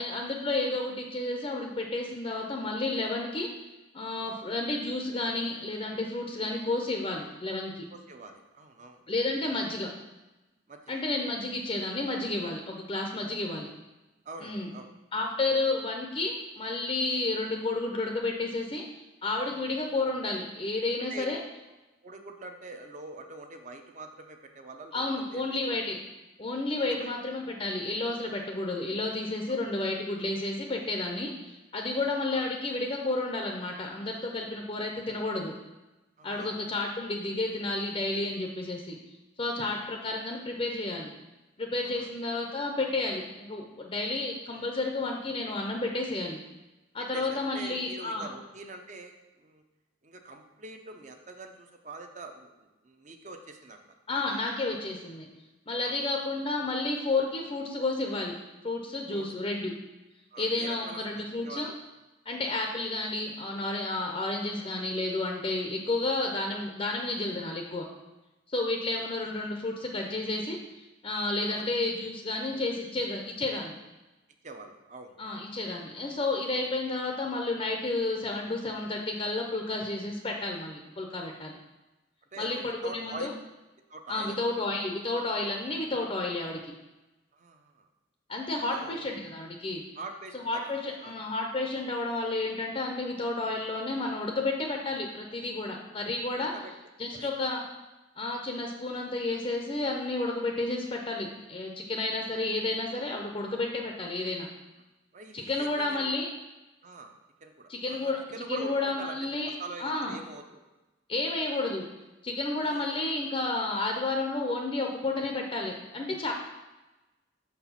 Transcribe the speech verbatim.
అందుట్లో ఏదో ఒకటి ఇచ్చేసేసి ఆవిడకి పెట్టేసిన తర్వాత మళ్ళీ లెవెన్‌కి ఆహ్, ఫ్ అంటే జ్యూస్ గాని, లేదంటే ఫ్రూట్స్ గాని కోసి ఇవ్వాలి లెవెన్‌కి. కోసివ్వాలి. అవును. అవును. లేదంటే మజ్జిగ. మజ్జిగ. అంటే నేను మజ్జిగిచ్చేదాన్ని. మజ్జిగివ్వాలి. ఒక గ్లాస్ మజ్జిగివ్వాలి. అవునండి. హ్మ్. అవును. ఆఫ్టర్ వన్‌కి మళ్ళీ రెండు కోడిగుడ్లు ఉడకబెట్టేసేసి, ఆవిడకి విడిగా కూరొండాలి. ఏదైనా అంటే సరే కోడిగుడ్లంటే లో అంటే ఓన్లీ వైట్ మాత్రమే పెట్టేవాళ్ళా? అవును. లేకపోతే only వైటే. Only only white white. మాత్రమే పెట్టాలి. యెల్లో అసలు పెట్టకూడదు. యెల్లో తీసేసి అవును. రెండు వైట్ గుడ్లేసేసి పెట్టేదాన్ని. అది గూడా మళ్ళీ ఆవిడకి విడిగా కూరొండాలనమాట. అందరితో కలిపిన కూరయితే తినగూడదు. ఆహా! ఆవిడకొక చార్ట్ ఉండిద్ది. ఇదే తినాలి డైలీ అని జెప్పేసేసి. సో, ఆ చార్ట్ ప్రకారంగానే ప్రిపేర్ చేయాలి. ప్రిపేర్ చేసిన అవునండి. తర్వాత పెట్టేయాలి. ఇంక డైలీ కంపల్సరీగా వన్‌కి నేను అన్నం పెట్టేసేయాలి. ఆ తర్వాత పెట్టేసారు. అంటే మళ్ళీ మీరు ఆ! ఇంక రొటీన్ అంటే హ్మ్, ఇంక కంప్లీట్ మీ అత్తగారిని చూసే బాధ్యత మ్ మ్ మీకే వచ్చేసిందక్కడ. ఆ! నాకే వచ్చేసింది. మళ్ళది అవును. గాకుండా మళ్ళీ నాలుగుకి ఫ్రూట్స్ కోసివ్వాలి. Fruits, juice fruits. రెండు. ఆ! ఏ ఏదైనా రకమైన ఒక రెండు ఫ్రూట్స్ ఫ్రూట్స్ ఇచ్చేవాళ్ళు? అంటే యాపిల్ గాని, ఆహ్, నారె ఆహ్, ఆరెంజెస్ గాని, లేదు అంటే ఎక్కువగా దానిమ్మ దానిమ్మ గింజలు తినాలెక్కువ. సో, వీటిలో ఏమన్నా ఓకే. రెండు, రెండు ఫ్రూట్స్ కట్ చేసేసి ఆహ్, అవును. లేదంటే జ్యూస్ గాని చేసి ఇచ్చేదా ఇచ్చేదాన్ని. ఇచ్చేవాళ్ళు. అవును. ఆ! ఇచ్చేదాన్ని. సో, ఇదయిపోయిన తర్వాత మళ్ళీ నైట్ ఏడు-ఏడున్నర కల్లా పుల్కా చేసేసి పెట్టాలి మళ్ళీ. పుల్కా పెట్టాలి. అంటే మళ్ళీ ఆహ్, పడుకునే వితౌట్ ముందు ఆయిల్. వితౌట్ ఆ! ఆయిల్ వితౌట్ అన్నమాట. ఆయిల్, వితౌట్ ఆయిల్ అన్నీ వితౌట్ ఆయిలే ఆవిడకి. ఆ! ఆ! అంతే సో, హార్ట్ పేషెంట్ కదా ఆవిడకి. హార్ట్ సో, పేషెంట్ హార్ట్ కాబట్టి పేషెంట్ ఆ! ఆహ్, హార్ట్ పేషెంట్ అవ్వడం వల్ల ఏంటంటే అన్నీ వితౌట్ ఆయిల్‌లోనే మనం ఉడకబెట్టే పెట్టాలి ప్రతీదీ గూడా. కర్రీ గూడా ఉడకబెట్టి జస్ట్ కర్రీ ఒక కూడా. ఆ! చిన్న స్పూన్ అంతా ఏసేసి అన్నీ ఉడకబెట్టేసేసి పెట్టాలి. ఏ చికెన్ అయినా సరే, ఏదైనా సరే ఆవిడకి ఉడకబెట్టే పెట్టాలి ఏదైనా. మరి ఇది చికెన్ ఏ గూడా పని అండి? మళ్ళీ ఆ! చికెన్ కూడా. చికెన్ ఆహా! గూడా చికెన్ కూడా చికెన్ గూడా ఉడకబెట్టాలి. అంటే ఇందులో మళ్ళీ మసాలా ఆ! ఇలాంటివి ఏమొద్దు. ఏమేయగూడదు. చికెన్ గూడా అయ్యో! మళ్ళీ ఇంకా ఆదివారంలో ఓన్లీ ఒక పూటనే పెట్టాలి. అంటే చా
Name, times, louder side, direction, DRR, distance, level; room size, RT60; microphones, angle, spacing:
voice 1, 0.0-3.5 3.9-7.9 9.1-9.9 10.9-13.7 14.4-14.7 15.1-18.8 19.2-21.4 24.9-26.0 26.4-35.5 36.2-39.0 39.4-41.1 41.6-46.4 46.9-48.3 54.1-55.3 55.7-58.3 58.6-59.7 60.4-61.7 62.3-67.9 68.5-73.8 75.2-81.6 82.4-83.3 84.1-86.6 88.3-89.8 90.3-96.5 97.0-97.6 98.2-104.5 105.3-106.3 107.7-108.2 108.5-109.5 109.8-110.1 111.1-111.9 112.2-116.3, left 2 dB, 30° left, 1 dB, 0.6 m, -31 dB
voice 2, 7.9-9.0 10.7-11.0 13.3-13.4 14.2-14.9 19.5-19.7 21.1-21.3 22.0-25.6 26.8-27.1 29.5-29.6 31.9-32.1 36.2-36.6 41.8-42.1 47.0-49.6 50.0-53.9 55.8-56.2 59.1-59.3 60.3-61.0 61.4-61.7 69.0-69.1 71.5-71.7 74.4-75.2 82.3-83.4 83.9-84.5 87.3-87.9 88.7-89.0 90.0-91.2 96.4-96.7 97.1-97.5 105.1-106.1 106.8-107.1 107.4-110.6 112.6-113.0, right 2 dB, 40° right, 4 dB, 0.7 m, -44 dB
5.9 x 4.5 x 5.6 m, 1.1 s
head